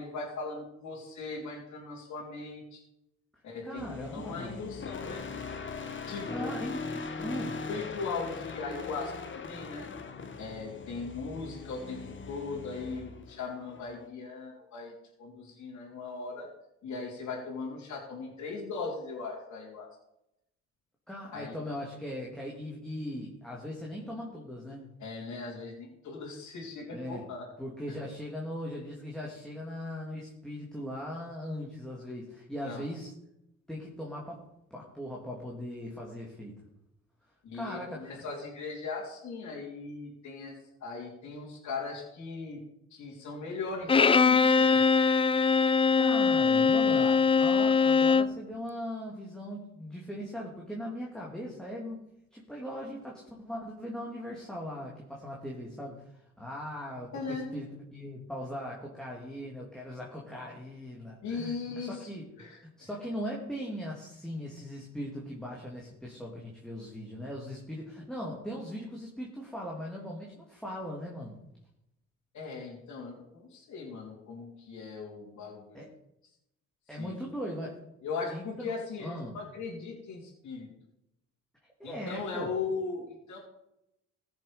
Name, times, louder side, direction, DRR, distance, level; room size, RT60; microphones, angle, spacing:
voice 1, 0.0-2.8 3.4-3.8 4.1-5.2 6.1-6.5 7.7-9.9 10.4-12.0 12.3-14.9 15.2-16.5 16.8-19.9 21.3-21.5 25.0-27.5 32.7-32.8 37.4-40.5 40.8-42.6 42.9-44.8 46.8-47.2 57.1-57.5 61.2-62.1 62.4-62.9 72.3-75.8 77.0-77.1 78.0-80.7 81.8-83.4, left 4 dB, 70° left, -6 dB, 3.4 m, -38 dB
voice 2, 3.6-4.8 6.1-7.7 21.1-24.9 26.9-27.2 27.6-33.1 33.7-34.4 34.7-36.6 37.5-38.2 46.0-52.0 52.3-62.3 62.8-71.4 75.7-75.9 76.9-77.8 78.3-78.7 79.0-79.4 81.8-82.5, equal, ahead, -3 dB, 2.7 m, -39 dB
sound 1, 3.8-14.1, left 4 dB, 40° left, 1.5 m, -40 dB
Bowed string instrument, 43.9-48.4, left 5 dB, 20° left, 0.4 m, -22 dB
15.5 x 7.1 x 5.2 m, 0.83 s
cardioid pair, 90°, 30 cm